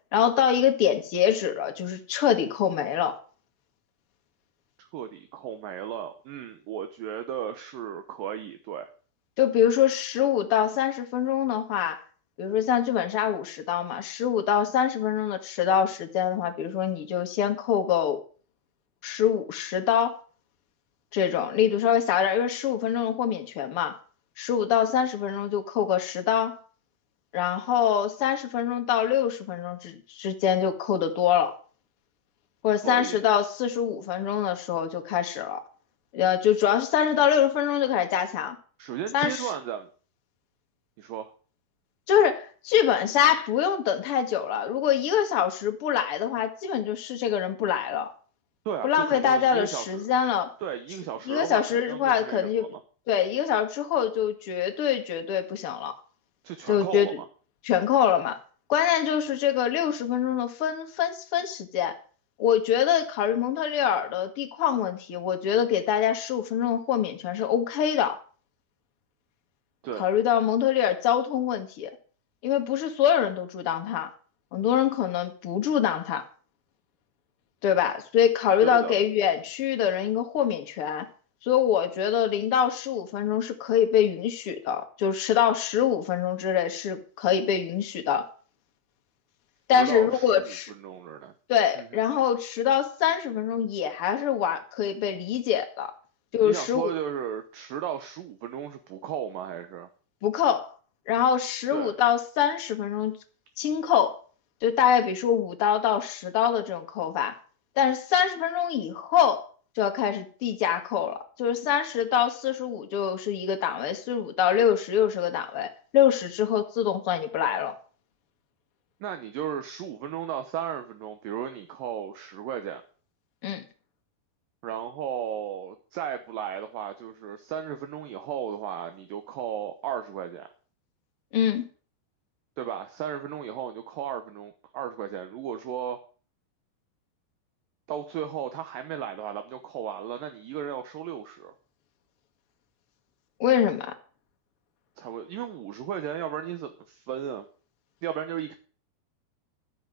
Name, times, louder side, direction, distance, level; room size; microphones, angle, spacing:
voice 1, 0.1-3.1 9.4-12.0 12.4-18.2 19.0-20.2 21.1-24.0 24.4-26.6 27.3-31.5 32.6-35.6 36.1-38.6 39.1-39.5 42.1-48.1 48.8-50.5 51.3-52.7 53.1-55.9 56.7-57.1 57.6-58.4 58.7-61.9 62.4-68.2 70.0-71.9 72.4-74.1 74.5-76.2 77.6-81.1 81.4-88.3 89.7-90.7 91.5-95.9 96.3-96.9 100.2-100.7 101.1-103.2 103.6-104.2 104.6-107.3 107.8-109.5 109.8-117.7 123.4-123.6 131.3-131.6 143.4-143.9, left 9 dB, 60° left, 1.5 m, -24 dB
voice 2, 4.8-8.9 32.8-33.2 38.8-39.9 41.0-41.3 48.7-50.0 50.6-52.8 56.4-57.3 69.8-70.1 78.6-79.0 89.7-90.6 90.8-91.3 91.8-91.9 96.4-99.9 101.7-102.0 119.0-122.8 124.6-130.5 132.6-136.0 137.9-141.5 145.0-147.5 148.0-148.5, right 9 dB, 70° right, 2.2 m, -34 dB
12.5 x 5.8 x 9.0 m
omnidirectional pair, 4.8 m